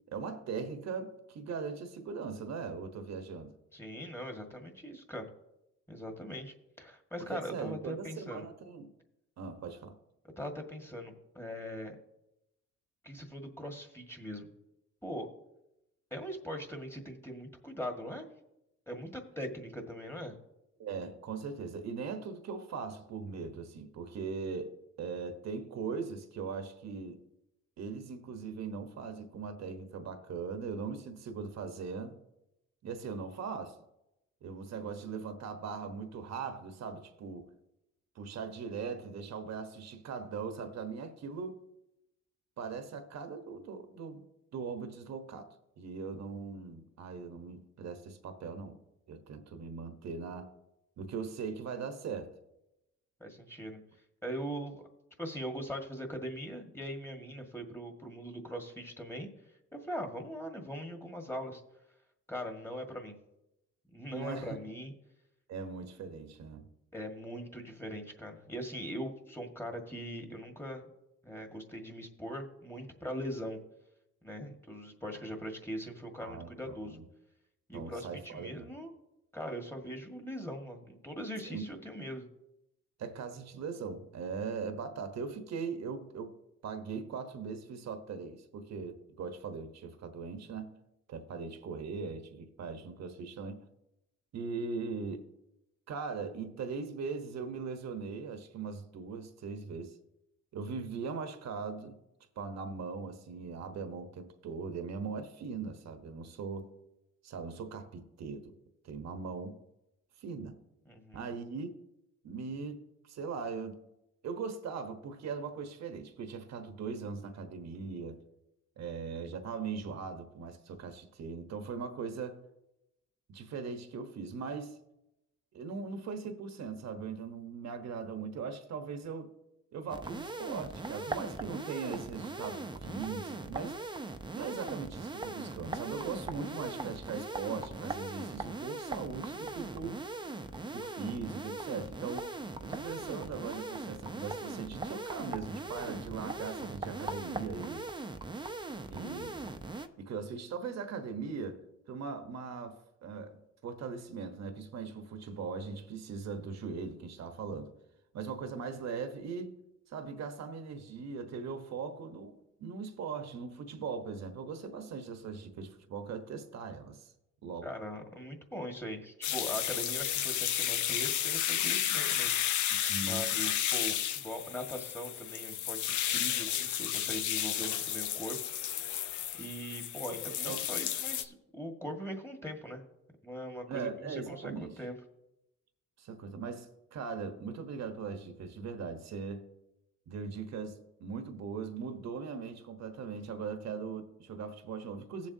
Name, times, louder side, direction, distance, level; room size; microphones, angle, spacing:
voice 1, 0.1-3.5 7.2-8.9 9.4-9.9 20.8-27.2 27.8-32.2 32.8-33.8 34.4-37.5 38.1-41.6 42.6-44.2 44.5-45.5 45.8-48.8 49.1-50.5 51.0-52.3 64.1-64.6 65.5-66.6 76.2-77.1 77.7-78.7 81.5-81.6 83.0-86.4 86.6-90.7 91.1-93.6 94.3-95.3 95.9-100.0 100.5-102.0 102.4-106.7 107.2-108.5 108.8-109.5 110.2-110.6 111.1-111.8 112.2-113.8 114.2-118.2 118.8-122.4 123.3-124.8 125.5-129.3 129.7-133.8 134.3-140.0 140.7-142.3 142.6-147.9 148.9-149.4 149.9-157.7 158.1-159.6 159.9-167.1 167.4-167.7 172.7-173.3 180.1-180.7 183.7-184.7 186.0-189.5 190.1-195.3, right 5 dB, 60° right, 1.1 m, -40 dB
voice 2, 3.7-5.3 5.9-8.5 10.4-11.9 13.0-14.5 15.0-15.3 16.1-18.3 18.9-20.4 53.2-53.8 54.2-54.8 55.2-59.3 59.7-61.6 62.3-63.2 63.9-64.9 66.9-70.9 71.2-73.6 74.2-77.0 77.7-78.9 79.3-82.3 110.9-111.2 167.6-172.4 173.0-178.4 179.4-182.8 183.2-185.0, equal, 10° left, 1.7 m, -41 dB
sound 1, 129.9-149.9, right 2 dB, 15° right, 0.7 m, -40 dB
sound 2, 169.2-181.2, left 11 dB, 75° left, 0.7 m, -32 dB
17.5 x 7.4 x 2.7 m
cardioid pair, 90°, 30 cm